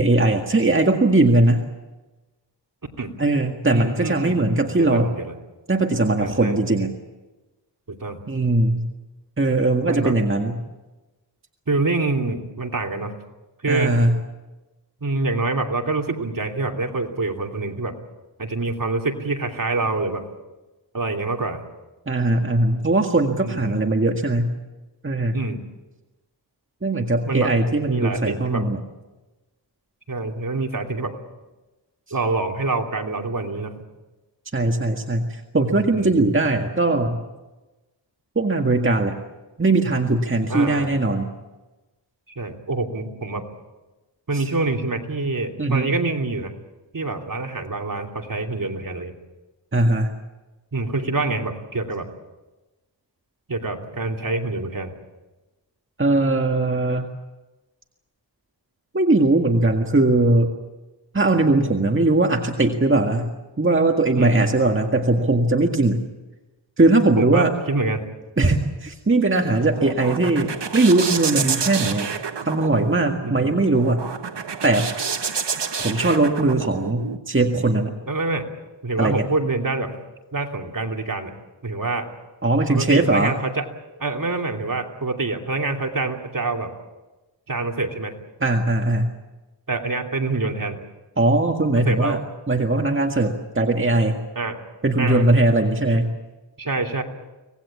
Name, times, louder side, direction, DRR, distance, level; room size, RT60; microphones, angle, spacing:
voice 1, 0.0-1.6 3.2-5.1 5.7-6.9 8.3-8.9 9.4-10.6 13.7-14.2 22.1-24.6 25.0-25.4 26.8-28.8 34.5-37.2 38.4-39.2 39.6-41.3 44.3-44.5 45.6-45.9 49.7-50.1 56.0-57.1 58.9-60.5 61.1-63.3 63.6-66.0 66.8-67.5 68.4-72.1 72.5-74.1 74.6-74.9 75.8-78.0 79.0-79.2 82.4-83.3 88.4-89.1 91.2-92.2 92.5-94.2 94.8-96.1, right 2 dB, 30° right, 3 dB, 1.9 m, -20 dB
voice 2, 3.7-4.4 4.8-5.3 6.2-6.6 7.9-8.2 9.9-10.1 11.7-13.1 13.6-13.9 15.0-17.9 18.4-20.2 20.9-21.6 23.4-23.8 25.3-25.6 27.3-27.5 27.9-28.6 30.1-31.1 32.1-33.7 35.8-36.1 40.5-41.0 42.3-43.4 44.3-46.5 46.9-49.1 50.7-52.1 53.5-54.9 64.2-64.5 67.2-68.0 73.2-73.5 78.1-78.5 78.8-79.9 80.3-81.3 81.6-82.1 82.7-83.6 84.0-86.7 87.5-88.1 89.7-90.8 91.8-92.2 94.4-94.5 95.0-95.2 96.6-97.0, right 3 dB, 50° right, 3 dB, 3.0 m, -26 dB
sound 1, 69.3-77.2, right 6 dB, 70° right, 1.5 m, -29 dB
25.5 x 19.0 x 8.6 m, 1.1 s
wide cardioid pair, 70°, 44 cm